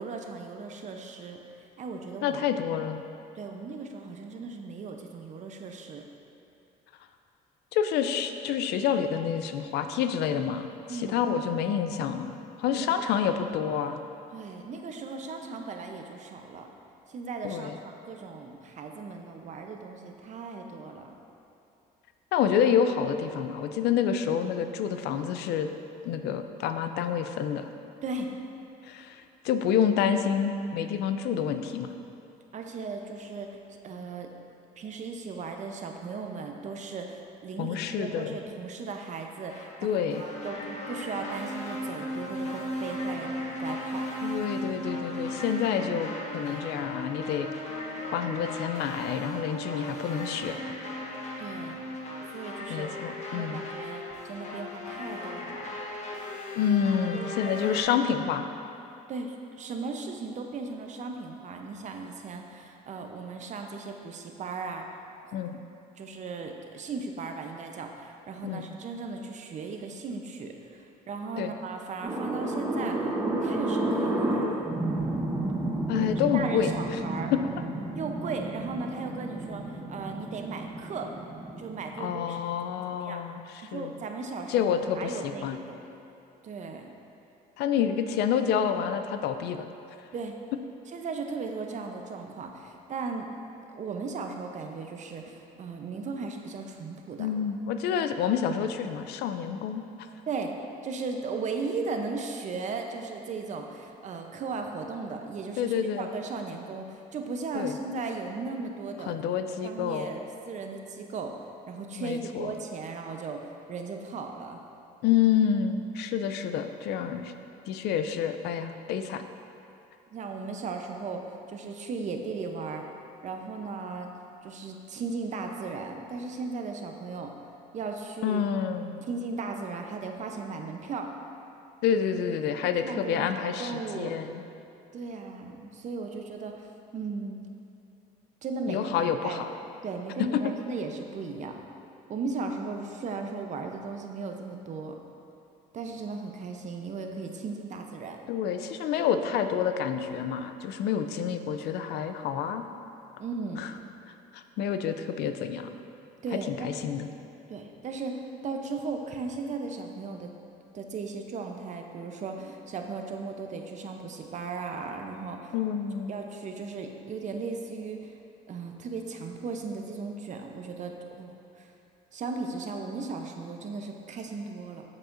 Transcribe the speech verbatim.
游乐场、游乐设施。哎，我觉得那太多了。对，我们那个时候好像真的是没有这种游乐设施。就是就是学校里的那个什么滑梯之类的嘛，其他我就没印象了。好像商场也不多啊。对，那个时候商场本来也就少了，现在的商对，场各种孩子们的玩的东西太多了。但我觉得也有好的地方吧。我记得那个时候那个住的房子是那个爸妈单位分的，对，就不用担心没地方住的问题嘛。而且就是呃，平时一起玩的小朋友们都是邻同邻的，都是事的，同事的孩子，然后对，都不不需要担心会走丢或者会被坏人拐跑。对对对对对，现在就不能这样啊，你得花很多钱买，然后邻居你还不能选。对，所以就是没错，我感嗯觉真的变化太大了。嗯，现在就是商品化。对，什么事情都变成了商品化。你想以前，呃，我们上这些补习班儿啊，可能嗯就是兴趣班儿吧，应该叫。然后呢，是嗯，真正的去学一个兴趣。然后呢，对，反而放到现在太深刻了。因为哎，都是大人很贵。小孩儿又贵，然后呢，他又跟你说，呃，你得买课，就买这个东西怎么怎么样。哦，是，就咱们小时候这我特不哪有喜欢。那个？对。他那个钱都交了，完了他倒闭了。对，现在就特别多这样的状况，但我们小时候感觉就是，嗯、民风还是比较淳朴的。嗯，我记得我们小时候去什么少年宫。对，就是唯一的能学就是这种呃课外活动的，也就是对对对学校跟少年宫，就不像对，现在有那么多的很多机商业构，私人的机构，然后圈一波没错。钱，然后就人就跑了。嗯，是的，是的，这样是的确也是，哎呀，悲惨。像我们小时候就是去野地里玩儿，然后呢就是亲近大自然，但是现在的小朋友要去嗯，亲近大自然，还得花钱买门票儿对对对对对，还得特别安排看看动物。时间，对呀、所以我就觉得，嗯，真的每有好有不个年代，好。对每个年代真的也是不一样。我们小时候虽然说玩儿的东西没有这么多，但是真的很开心，因为可以亲近大自然。对，其实没有太多的感觉嘛，就是没有经历过，觉得还好啊，嗯，没有觉得特别怎样，还挺对。开心的。对，但是到之后看现在的小朋友的的这些状态，比如说小朋友周末都得去上补习班儿啊，然后嗯，要去就是有点类似于嗯、呃特别强迫性的这种卷，我觉得、嗯相比之下，我们小时候真的是开心多了。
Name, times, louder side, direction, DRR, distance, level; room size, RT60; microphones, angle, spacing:
voice 1, 0.0-1.4 1.8-2.4 3.3-6.1 10.9-11.2 12.7-13.0 14.3-16.7 17.1-21.2 28.0-28.3 32.5-33.6 33.8-34.3 34.8-44.1 51.4-51.8 52.3-52.9 53.3-55.8 57.1-57.8 58.4-58.5 59.1-64.9 66.0-73.1 73.4-74.7 75.9-76.1 76.3-77.3 78.0-81.1 81.6-82.4 82.8-83.2 83.6-85.9 86.4-86.9 90.1-90.3 90.9-93.3 93.7-97.3 100.3-100.5 100.8-109.2 109.6-111.3 111.7-113.4 113.7-114.6 120.1-122.9 123.2-124.1 124.4-127.3 127.7-128.4 129.0-131.1 132.8-134.2 134.9-137.5 138.4-138.9 139.2-139.5 139.8-141.6 142.1-145.0 145.7-148.2 153.2-153.7 156.2-156.8 157.5-160.3 160.7-165.5 166.1-168.2 168.5-171.7 172.1-174.8, right 4 dB, 45° right, 4 dB, 0.7 m, -37 dB
voice 2, 2.2-3.0 7.7-14.0 17.4-17.7 22.3-25.7 26.0-27.7 28.8-31.9 37.6-38.4 39.8-40.2 44.2-47.5 48.1-50.7 52.7-53.6 56.6-58.5 65.3-65.6 68.4-68.7 71.4-71.5 75.9-76.7 77.3-77.4 82.0-84.0 84.5-85.6 87.6-89.7 97.2-99.8 105.6-106.1 107.6-107.7 109.1-110.2 111.9-112.5 115.0-117.3 117.7-119.3 128.2-129.1 131.8-134.4 138.7-139.5 148.3-152.7 153.6-153.7 154.3-155.7 156.5-157.1 165.5-166.1, left 8 dB, 80° left, 8 dB, 0.4 m, -28 dB
sound 1, 39.5-57.8, left 1 dB, 40° left, 1.0 m, -36 dB
sound 2, 72.0-82.4, right 2 dB, 15° right, 1.0 m, -31 dB
7.6 x 7.3 x 2.6 m, 2.8 s
cardioid pair, 110°, 17 cm